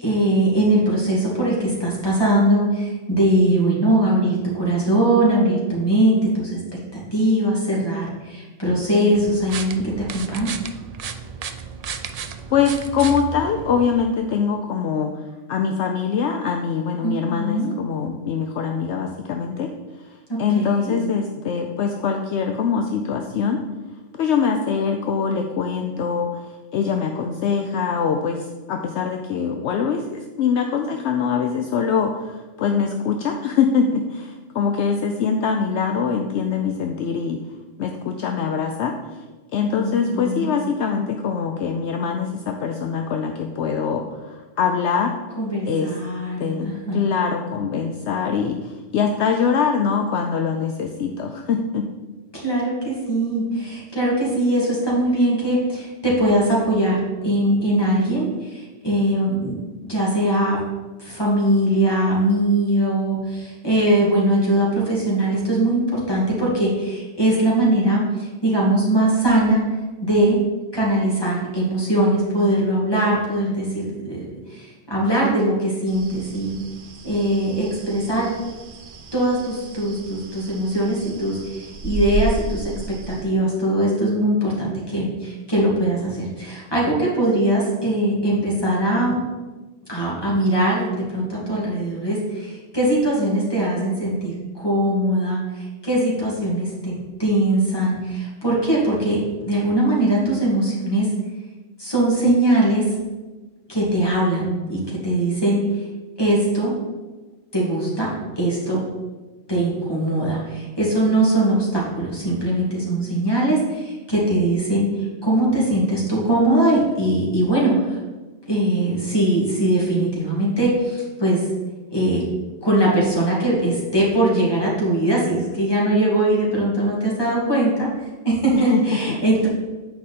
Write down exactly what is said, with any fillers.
eh, en el proceso por el que estás pasando, de, bueno, abrir tu corazón, abrir tu mente, tus expectativas, cerrar procesos. ¿Hay alguien que te acompañe? Pues como tal, obviamente tengo como a mi familia, a mi, bueno, mi hermana es como mi mejor amiga básicamente. Okay. Entonces, este, pues cualquier como situación, pues yo me acerco, le cuento, ella me aconseja, o pues a pesar de que, o a veces ni me aconseja, ¿no? A veces solo pues me escucha, como que se sienta a mi lado, entiende mi sentir y me escucha, me abraza. Entonces, pues sí, básicamente como que mi hermana es esa persona con la que puedo hablar, conversar, este, claro, conversar y, y hasta llorar, ¿no? Cuando lo necesito. Claro que sí, claro que sí, eso está muy bien que te puedas apoyar en, en alguien, eh, ya sea familia, amigo, eh, bueno, ayuda profesional. Esto es muy importante porque es la manera, digamos, más sana de canalizar emociones, poderlo hablar, poder decir, eh, hablar de lo que sientes y eh, expresar todas tus, tus, tus, tus emociones y tus ideas y tus expectativas. Todo esto es muy importante que, que lo puedas hacer. Algo que podrías eh, empezar a, a, a mirar de pronto a tu alrededor es qué situaciones te hacen sentir cómoda, qué situaciones te tensan. ¿Por qué? Porque de alguna manera tus emociones son señales que te hablan y que te dicen esto te gusta, esto te incomoda. Eso no son obstáculos, simplemente son señales que te dicen cómo te sientes tú cómoda y, y, y bueno, eh, si, si definitivamente pues eh, con la persona que esté por llegar a tu vida, si es que ya no llegó y de pronto no te has dado cuenta,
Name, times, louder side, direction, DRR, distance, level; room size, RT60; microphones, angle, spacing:
voice 1, 0.0-6.6 6.9-10.5 17.0-17.7 20.3-21.0 39.7-40.5 45.4-47.1 52.3-57.0 57.2-60.6 61.0-69.6 70.0-70.4 70.7-76.6 77.0-78.3 79.1-82.7 83.2-89.2 89.9-96.9 97.2-99.2 99.5-101.1 101.8-102.9 103.7-105.8 106.2-106.7 107.5-108.1 108.4-108.8 109.5-114.9 115.2-118.0 118.5-121.4 121.9-122.2 122.6-127.9 128.2-129.5, right 1 dB, 20° left, -5 dB, 2.1 m, -21 dB
sound 1, 9.1-14.0, right 6 dB, 80° right, 0.3 m, -33 dB
voice 2, 12.5-15.2 15.5-19.7 20.4-23.6 24.2-26.4 26.7-37.4 37.8-39.2 39.5-45.2 45.6-45.9 46.4-51.9 128.5-129.1, left 6 dB, 70° left, 4 dB, 0.8 m, -23 dB
sound 2, 75.9-83.2, right 4 dB, 50° right, 0.8 m, -33 dB
8.5 x 4.9 x 4.2 m, 1.2 s
omnidirectional pair, 1.3 m